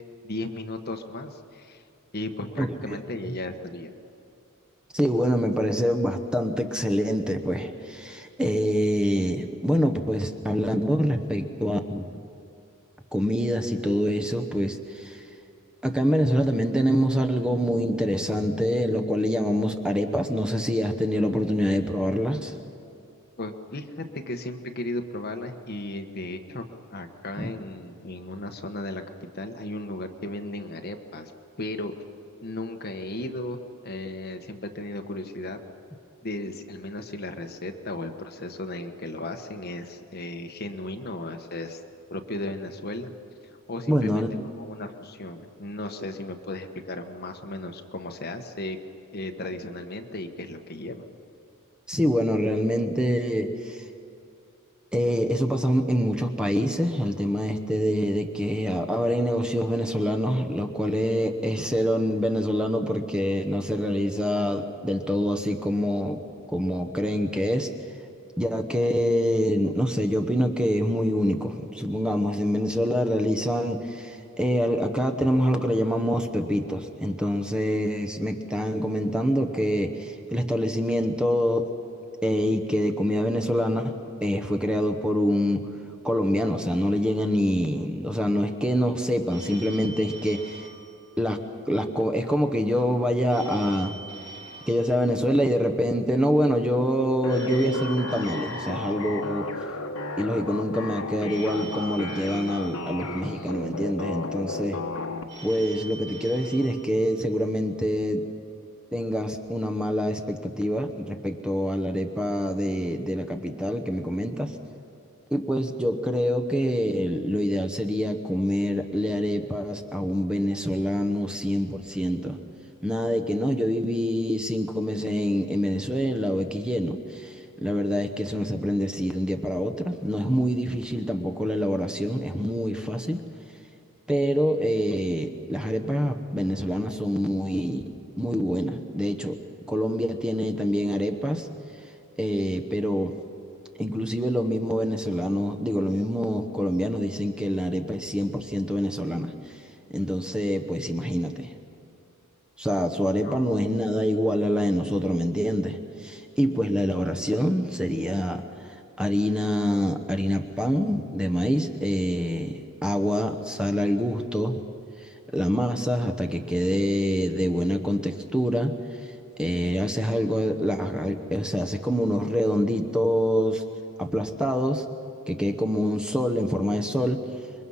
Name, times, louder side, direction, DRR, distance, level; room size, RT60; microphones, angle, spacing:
voice 1, 0.2-1.8 2.1-3.9 23.4-26.6 26.9-31.3 31.6-31.9 32.4-33.6 33.8-35.6 36.2-41.8 42.1-43.1 43.7-44.3 44.6-48.8 49.1-51.0 106.0-106.1 153.2-153.4, left 2 dB, 45° left, 5 dB, 1.3 m, -35 dB
voice 2, 2.6-3.0 3.3-3.4 4.9-12.1 13.1-15.2 15.8-22.5 27.4-27.5 43.9-44.3 51.9-53.8 54.9-66.2 66.5-67.7 68.4-81.7 82.2-85.6 86.0-90.7 91.2-94.0 94.7-99.5 100.2-104.8 105.4-108.3 108.9-114.6 115.3-122.4 122.8-133.3 134.1-137.8 138.2-139.4 139.7-141.5 142.2-143.1 143.8-149.3 149.9-151.5 152.6-158.4 159.0-164.6 165.3-168.7 169.0-169.1 169.4-173.6 174.0-174.8 175.3-177.2, equal, 5° right, 5 dB, 1.0 m, -25 dB
Telephone, 89.3-91.8 93.3-95.8 97.3-99.8 101.3-103.8 105.3-107.8, right 3 dB, 30° right, 3.3 m, -44 dB
sound 1, 97.2-105.2, left 3 dB, 70° left, 1.3 m, -33 dB
27.0 x 23.0 x 5.7 m, 2.6 s
head